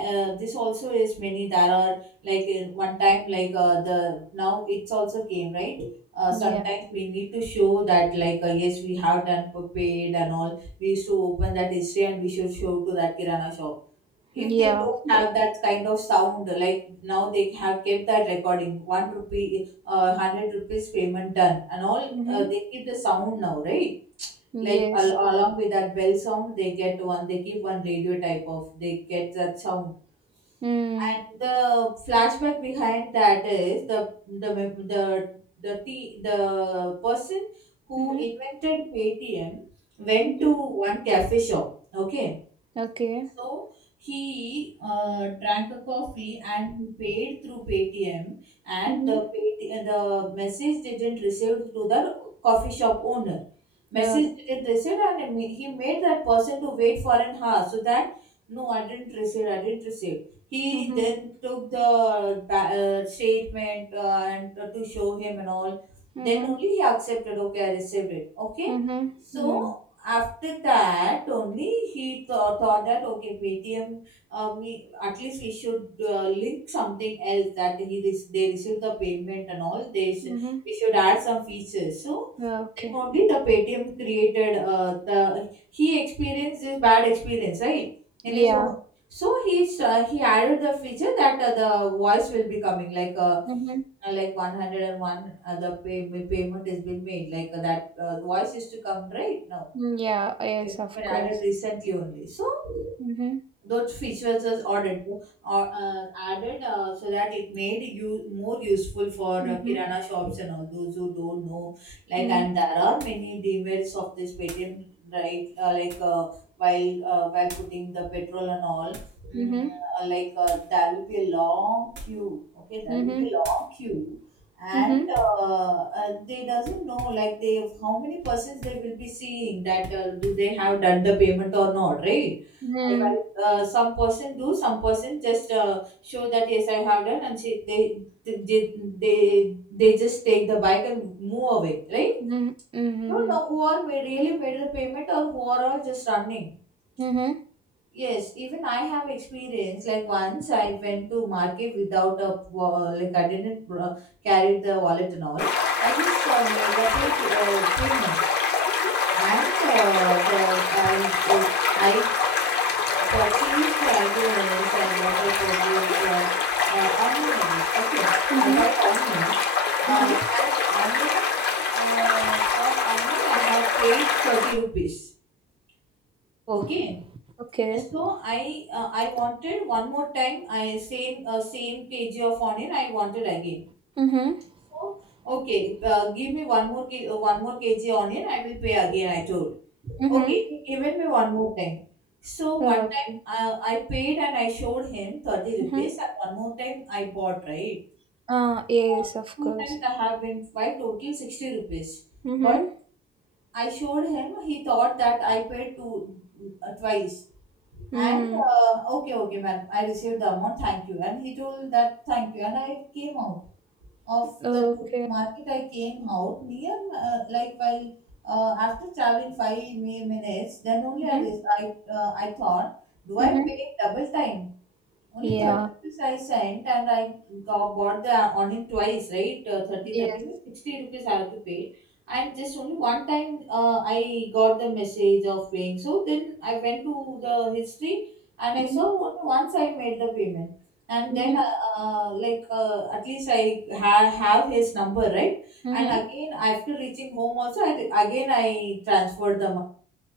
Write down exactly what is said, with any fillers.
Uh, this also is many. There are like in one time, like uh, the now it's also came right. Uh, Yeah. sometimes we need to show that like uh, yes we have done p- paid and all. We used to open that history and we should show to that kirana shop. If they Yeah. don't have that kind of sound, like now they have kept that recording, one rupee, uh, hundred rupees payment done and all. Uh, Mm-hmm. they keep the sound now, right? Like al- Yes. along with that bell sound they get one, they give one radio type of, they get that sound. Mm. And the flashback behind that is the the the the the, the person who Mm-hmm. invented Paytm went to one cafe shop, okay. Okay. So he uh, drank a coffee and he paid through Paytm, and the Mm-hmm. Paytm, the message didn't receive to the coffee shop owner. Uh, Message didn't receive, and he he made that person to wait for an hour, so that no, I didn't receive, I didn't receive. He mm-hmm. then took the ba- uh, statement uh, and uh, to show him and all. Then Mm-hmm. only he accepted. Okay, I received it. Okay, Mm-hmm. Mm-hmm. so after that only he thought, thought that okay Paytm, uh, we at least we should uh, link something else that he rec- they receive the payment and all, they sh- Mm-hmm. we should add some features. So Yeah, then okay. only the Paytm created uh, the he experienced this bad experience, right, in his Yeah. own. So he's uh, he added the feature that uh, the voice will be coming like uh, Mm-hmm. uh, like one hundred one uh, the pay, payment has been made, like uh, that uh, voice is to come right now. Yeah, yes, It's of been added course. recently only. So Mm-hmm. those features was added or uh, added uh, so that it made you more useful for uh, Mm-hmm. kirana shops and all those who don't know. Like, and there are many demerits of this Paytm, right? Uh, like uh, while uh, while putting the petrol and all, mm, Mm-hmm. uh, like uh, there will be a long queue. Okay, there will Mm-hmm. be a long queue. And Mm-hmm. uh, uh, they doesn't know like they how many persons they will be seeing that uh, do they have done the payment or not, right? Uh, Mm-hmm. While uh, some person do, some person just uh, show that yes I have done, and she, they, they they they just take the bike and move away, right? Mm-hmm. Don't Mm-hmm. know who are ma- really made the payment or who are all just running. Mm-hmm. Yes, even I have experience. Like once I went to market without a wa- like I didn't uh, carry the wallet and all. I just uh, made the pay, uh, payment, and uh, the I I purchased items and what I purchased uh, uh, onions. Okay, I Mm-hmm. bought onions. Uh, Mm-hmm. and onion, uh, for onion I have paid thirty rupees. Okay. Okay. So I uh, I wanted one more time. I same uh, same kg of onion. I wanted again. Mm-hmm. So okay, uh, give me one more ki- uh, one more kg onion. I will pay again. I told. Okay, Mm-hmm. he given me one more time. So one time Okay. uh, I paid and I showed him thirty Mm-hmm. rupees, and one more time I bought, right. Uh, Uh, yes, of Two course. times I have been by total sixty rupees. But Mm-hmm. I showed him. He thought that I paid two uh, twice. And Mm-hmm. uh, okay, okay, ma'am, I received the amount, thank you. And he told that thank you, and I came out of the Okay. market. I came out near, uh, like while uh, after traveling five mi- minutes, then only I Mm-hmm. res- I uh, I thought, do I Mm-hmm. pay double time? Only thirty Yeah. rupees I sent, and I got, bought the onion twice, right? Uh, thirty, Yes. thirty means sixty rupees I have to pay. And just only one time uh, I got the message of paying. So then I went to the history and I saw Mm-hmm. only once I made the payment. And then, Mm-hmm. uh, uh, like, uh, at least I ha- have his number, right? And Mm-hmm. again, after reaching home, also, I, again I transferred the money.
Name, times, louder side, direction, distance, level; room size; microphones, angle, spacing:
voice 1, 0.0-1.9 2.2-10.5 10.8-13.7 14.3-23.9 24.2-24.3 24.6-29.9 31.0-35.2 35.6-37.4 37.9-39.6 40.0-41.6 41.9-42.3 43.4-43.6 44.0-48.3 48.6-53.4 53.9-58.1 58.5-60.2 60.5-65.7 66.2-68.7 69.3-74.0 74.3-80.2 80.6-82.3 82.8-85.4 85.7-87.8 88.2-88.7 89.1-93.4 94.0-99.7 100.6-102.9 103.6-105.1 105.4-116.3 116.6-118.9 119.2-122.4 122.7-124.2 124.6-132.3 132.8-142.1 143.1-146.5 147.9-153.9 154.2-155.5 155.8-158.2 159.1-161.5 161.7-162.1 163.1-166.3 166.7-168.1 168.4-169.4 169.8-171.3 171.7-175.1 176.5-177.0 177.9-183.6 184.7-184.9 185.2-189.5 189.9-190.4 190.6-191.8 192.2-197.8 198.9-199.0 199.4-202.0 202.4-202.6 203.5-207.2 207.9-213.4 214.1-214.6 215.1-217.9 218.2-222.7 223.0-224.5 225.1-225.6 226.0-230.3 230.6-231.6 232.1-238.0 238.4-240.5 240.9-245.3 245.7-249.6, right 2 dB, 85° right, 1.6 m, -25 dB
voice 2, 6.3-6.6 14.4-14.9 15.1-15.3 22.1-22.5 24.5-25.0 30.6-31.2 38.0-38.3 40.3-40.6 42.8-43.3 48.9-49.2 53.9-54.2 60.7-61.1 66.2-66.6 68.7-69.7 80.2-80.6 82.4-83.0 88.3-88.7 93.5-93.8 99.7-101.3 103.0-103.4 109.4-109.8 112.2-112.5 119.3-119.7 122.9-123.3 124.7-125.1 132.6-133.2 142.2-143.4 147.0-147.4 168.3-168.7 169.9-170.2 176.5-176.7 177.4-177.9 184.0-184.4 190.0-190.4 192.6-193.2 195.7-195.9 198.3-199.8 202.2-202.7 207.9-208.4 214.4-215.1 221.1-221.3 223.2-223.5 225.2-225.7 229.9-230.2 238.5-238.9 241.1-241.4 245.6-246.0, right 6 dB, 25° right, 0.4 m, -26 dB
sound 1, 111.9-112.0 113.0-113.3 114.4-114.7 115.5-116.2 117.4-117.8 118.5-119.2 120.4-120.7 121.8-122.3 122.7-123.0 123.4-123.7 125.1-125.4 126.6-127.3 128.2-128.9 129.8-130.5, right 2 dB, 60° right, 1.0 m, -41 dB
sound 2, 155.4-174.5, left 5 dB, 55° left, 0.8 m, -24 dB
4.4 x 2.7 x 2.9 m
cardioid pair, 90°, 20 cm